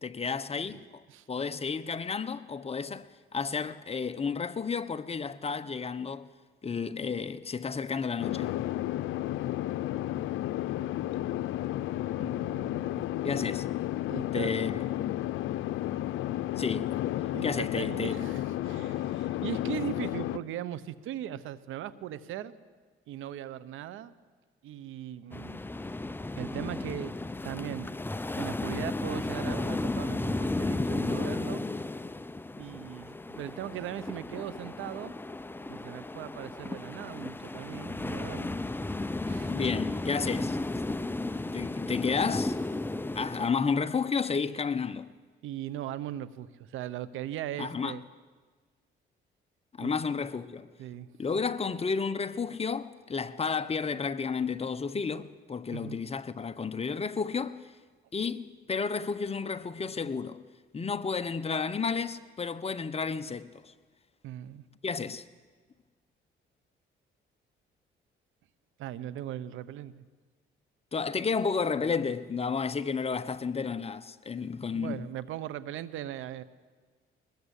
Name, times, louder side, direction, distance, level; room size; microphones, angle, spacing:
voice 1, 0.0-1.0 1.3-3.1 3.3-6.3 6.6-8.5 13.2-13.6 14.3-15.2 16.6-16.9 17.4-18.2 39.4-40.6 41.5-42.6 43.1-45.1 47.6-48.0 49.8-50.7 51.2-57.7 58.1-60.4 60.7-63.7 64.8-65.2 70.9-75.1, left 5 dB, 30° left, 1.2 m, -32 dB
sound 1, 8.2-20.4, left 14 dB, 90° left, 0.7 m, -32 dB
voice 2, 12.2-13.1 14.1-14.6 17.3-22.5 23.1-24.1 24.6-25.6 26.3-27.9 28.4-31.7 32.6-35.1 35.7-38.6 38.9-39.6 45.4-48.0 49.8-49.9 50.8-51.1 55.7-56.0 64.2-64.6 68.8-70.0 74.7-76.4, right 11 dB, 90° right, 1.1 m, -39 dB
sound 2, 25.3-43.5, left 2 dB, 10° left, 0.7 m, -34 dB
21.5 x 21.0 x 8.5 m
cardioid pair, 90°, 20 cm